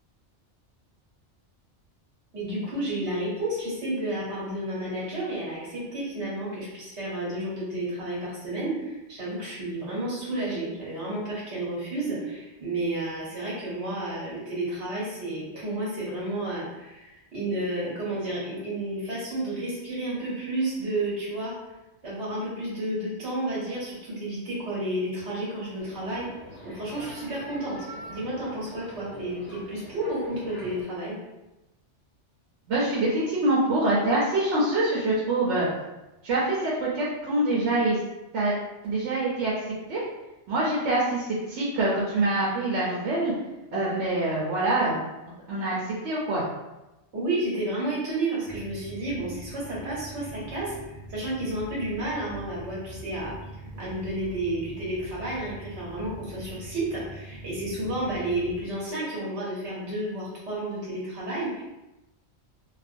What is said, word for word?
Mais du coup, j'ai eu la réponse, tu sais, de la part de ma manager et elle a accepté finalement que je puisse faire euh, deux jours de télétravail par semaine. Je t'avoue que je suis vraiment soulagée. J'avais vraiment peur qu'elle refuse. Mais euh, c'est vrai que moi, euh, le télétravail, c'est, pour moi, c'est vraiment euh, une, euh, comment dire, une, une façon de respirer un peu plus, de, tu vois, d'avoir un peu plus de, de temps, on va dire, surtout d'éviter quoi les, les trajets quand je vais au travail. Donc franchement, je suis super contente. Dis-moi, t'en penses quoi, toi? T'es, t'es plus pour ou contre le télétravail? Bah, je suis effectivement pour. Tu es assez chanceuse, je trouve. Euh, Tu as fait cette requête quand déjà et ça a déjà été accepté. Moi, j'étais assez sceptique euh, quand tu m'as appris la nouvelle, euh, mais euh, voilà, on a accepté ou quoi? Oui, j'étais vraiment étonnée parce que je me suis dit, bon, c'est soit ça passe, soit ça casse, sachant qu'ils ont un peu du mal, hein, dans la boîte, tu sais, à, à nous donner des- du télétravail, hein, ils préfèrent vraiment qu'on soit sur site. Et c'est souvent bah, les, les plus anciens qui ont le droit de faire deux, voire trois jours de télétravail.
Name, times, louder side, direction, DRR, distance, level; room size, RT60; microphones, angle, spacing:
voice 1, 2.3-21.5 22.0-26.3 26.6-27.8 28.1-31.2 47.1-53.3 53.8-61.6, right 1 dB, 75° right, -5 dB, 1.2 m, -31 dB
sound 1, 25.8-30.8, right 1 dB, 20° left, 0.3 m, -44 dB
voice 2, 32.7-35.7 36.2-38.0 38.3-38.5 38.8-39.5 39.9-40.0 40.5-43.3 43.7-45.0 45.5-46.4, right 2 dB, 90° right, -6 dB, 0.9 m, -25 dB
sound 2, 48.5-58.7, right 2 dB, 65° left, 0.7 m, -43 dB
2.4 x 2.1 x 2.5 m, 0.99 s
omnidirectional pair, 1.2 m